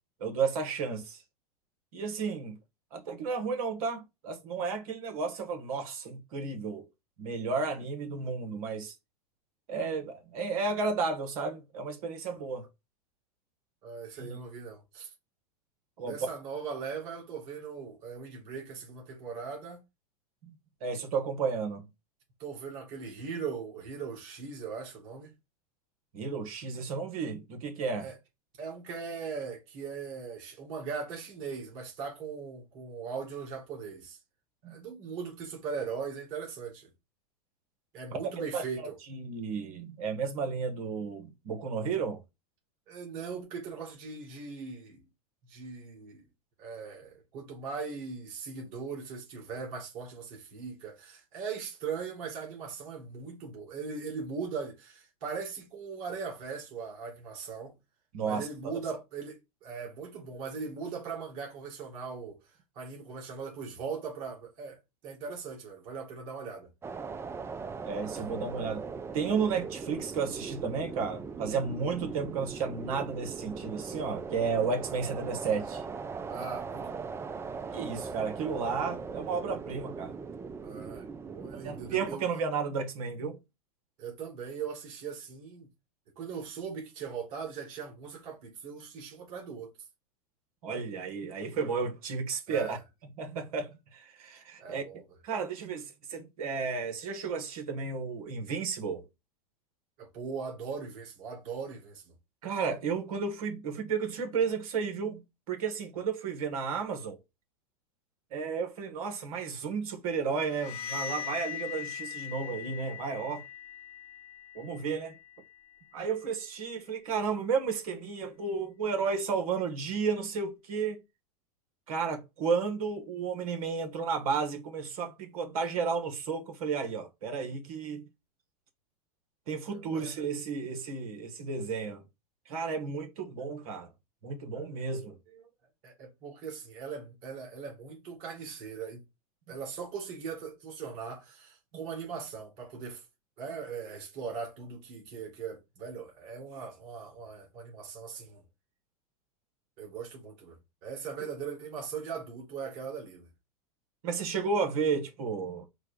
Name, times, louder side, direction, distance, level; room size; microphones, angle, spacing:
voice 1, 0.2-1.2 1.9-2.6 2.9-6.9 7.2-8.9 9.7-12.6 14.2-14.4 16.0-16.2 20.4-21.9 26.1-28.1 34.6-34.8 38.5-38.6 39.1-42.2 58.1-58.5 67.8-68.8 69.1-75.8 77.7-80.2 81.5-83.4 90.6-92.8 93.2-99.1 102.4-107.2 108.3-113.4 114.5-115.2 115.9-121.0 121.9-128.0 129.5-132.0 132.5-133.9 134.2-135.2 139.5-139.6 154.0-155.7, right 5 dB, 70° right, 1.5 m, -33 dB
voice 2, 13.8-15.1 16.1-19.8 22.4-25.3 28.0-28.2 28.6-34.2 34.6-36.9 37.9-39.0 42.9-45.0 45.5-46.3 46.6-57.7 58.2-66.7 76.3-77.1 80.6-82.4 84.0-85.7 86.2-89.7 92.5-92.8 94.6-95.0 100.0-102.1 129.7-130.1 135.3-135.4 135.8-139.0 139.5-143.0 143.4-148.4 149.8-153.3, right 5 dB, 50° right, 2.3 m, -40 dB
sound 1, 66.8-82.2, right 5 dB, 15° right, 0.4 m, -39 dB
sound 2, 110.3-115.9, left 10 dB, 35° left, 1.2 m, -41 dB
4.5 x 2.4 x 4.6 m
hypercardioid pair, 115°, 20 cm